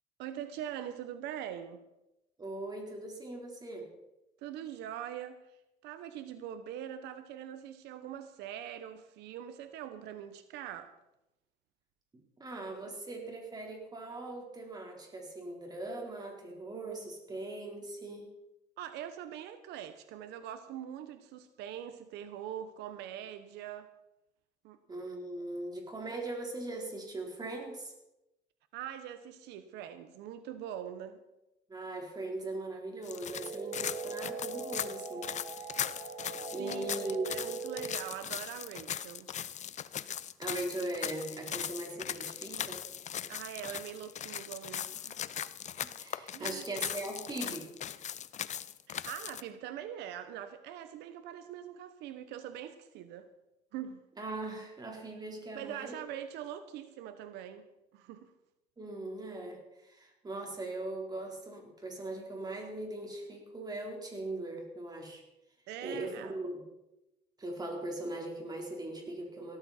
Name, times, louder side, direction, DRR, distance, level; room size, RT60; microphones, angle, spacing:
voice 1, 0.2-1.8 4.4-10.9 18.8-23.9 24.6-24.8 28.7-31.2 36.6-39.3 43.3-45.2 46.3-46.6 48.9-53.3 53.7-54.1 55.5-57.7 57.9-58.3 65.7-66.3, right 10 dB, 90° right, 11 dB, 1.0 m, -43 dB
voice 2, 2.4-3.9 12.1-18.3 24.9-27.9 31.7-35.7 36.5-37.3 40.4-42.8 45.8-47.7 54.2-56.0 58.8-65.2 65.8-66.7 67.4-69.6, right 2 dB, 25° right, 1 dB, 4.2 m, -40 dB
sound 1, 33.0-49.4, left 9 dB, 45° left, 0.7 m, -39 dB
sound 2, 33.2-38.1, right 4 dB, 65° right, 5.2 m, -41 dB
17.0 x 14.0 x 4.4 m, 0.92 s
cardioid pair, 110°, 17 cm